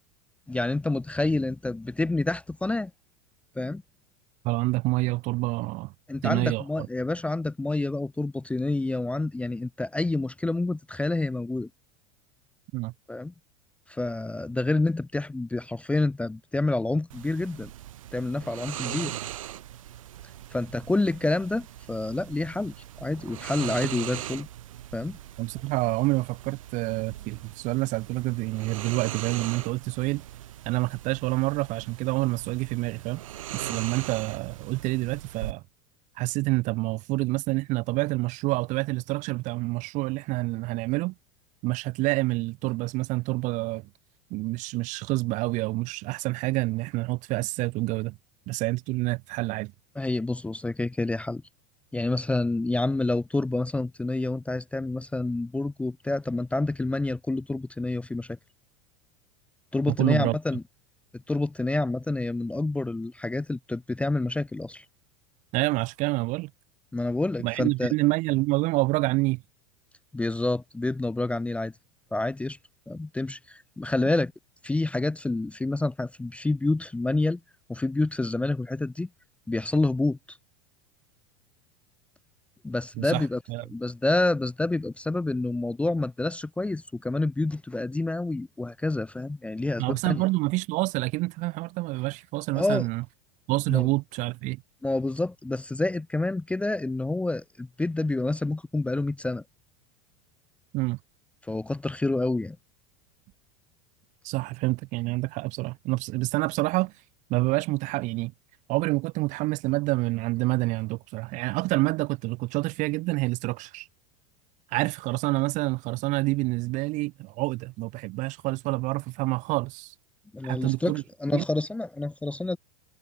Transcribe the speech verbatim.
يعني انت متخيل انت بتبني تحت قناة، فاهم؟ لو عندك ميه وتربه انت عندك طينيه. مي... يا باشا عندك ميه بقى وتربة طينية، وعند يعني انت اي مشكلة ممكن تتخيلها هي موجودة، نعم. فاهم؟ فده غير ان انت بتح... حرفيا انت بتعمل على عمق كبير جدا، بتعمل نفع على عمق كبير. فانت كل الكلام ده فلا ليه حل عادي، واتحل عادي وزي الفل، فاهم؟ بصراحة عمري ما فكرت آه، في في السؤال اللي سألته لك ده يعني غير دلوقتي، فاهم؟ لما انت قلت سؤال انا ما خدتهاش ولا مرة، فعشان كده عمر ما السؤال جه في دماغي، فاهم؟ بس لما انت قلت ليه دلوقتي فحسيت ان طب ما المفروض مثلا احنا طبيعة المشروع او طبيعة الاستراكشر بتاع المشروع اللي احنا هن- هنعمله مش هتلائم التربة، بس مثلا تربة مش مش خصبة قوي او مش احسن حاجة ان احنا نحط فيها اساسات والجو ده. بس يعني انت تقول انها تتحل عادي. هي بص بص هي كده كده ليها حل. يعني مثلا يا عم لو تربة مثلا طينية وانت عايز تعمل مثلا برج وبتاع، طب ما انت عندك المانيال كله تربة طينية وفي مشاكل. التربة ما كله الطينية برافو. عامة، التربة الطينية عامة هي من أكبر الحاجات اللي بت- بتعمل مشاكل أصلا. ايوه، ما عشان كده انا بقول لك. ما أنا بقول لك مع ان مع فأنت. ان المية معظمها ابراج على النيل. بالظبط بيبنى أبراج على النيل عادي، فعادي قشطة بتمشي. خلي بالك في حاجات في ال... في مثلا ح- في في بيوت في المانيال وفي بيوت في الزمالك والحتت دي بيحصل له هبوط. بس ده صح. بيبقى بس بس ده بس ده بيبقى بسبب إنه الموضوع ما اتدرسش كويس، وكمان البيوت دي بتبقى قديمة أوي وهكذا، فاهم؟ يعني ليها ما هو أسباب بس برضه تانية. ما فيش فواصل، اكيد انت فاهم الحوار ده، ما بيبقاش في فواصل اه مثلا، فواصل ما هبوط مش عارف ايه. ما هو بالظبط، بس زائد كمان كده ان هو البيت ده بيبقى مثلا ممكن يكون بقاله مية سنة، امم. فهو كتر خيره قوي يعني. صح، فهمتك، يعني عندك حق بصراحه. انا بس, بس انا بصراحه ما ببقاش متحمس يعني. عمري ما كنت متحمس لماده من عند مدني عندكم بصراحه. يعني اكتر ماده كنت كنت شاطر فيها جدا هي الاستراكشر. عارف الخرسانه مثلا، الخرسانه دي بالنسبه لي عقده، ما بحبهاش خالص ولا بعرف افهمها خالص. انا حتى الدكتور الاستراكشر انا الكيمياء. الخرسانة انا الخرسانة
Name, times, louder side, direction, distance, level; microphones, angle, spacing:
voice 1, 0.5-2.9 3.6-3.8 6.1-11.7 13.1-13.3 13.9-17.7 18.1-19.1 20.5-22.7 23.0-24.5 24.9-25.2 50.0-51.4 51.9-58.4 59.7-60.6 61.1-64.8 66.9-67.9 70.1-71.7 72.1-72.6 72.9-74.3 74.6-77.4 77.7-79.1 79.5-80.4 82.6-83.4 83.7-90.2 92.5-92.9 93.7-93.9 94.8-99.4 101.5-102.6 120.3-122.6, left 2 dB, 5° left, 0.5 m, -28 dB
voice 2, 4.4-5.9 6.2-6.9 12.7-12.9 25.4-30.2 30.7-33.2 33.5-35.6 36.2-41.1 41.6-43.9 44.3-48.2 48.5-49.7 59.9-60.4 65.5-66.5 67.4-69.4 83.0-83.2 83.5-83.6 89.8-93.0 93.5-94.6 100.7-101.0 104.2-106.9 107.3-108.3 108.7-113.9 114.7-119.9 120.4-121.0 121.3-121.4, right 22 dB, 45° right, 0.6 m, -27 dB
Small Dog Snoring, 17.1-35.5, right 13 dB, 75° right, 1.8 m, -40 dB
hypercardioid pair, 90°, 17 cm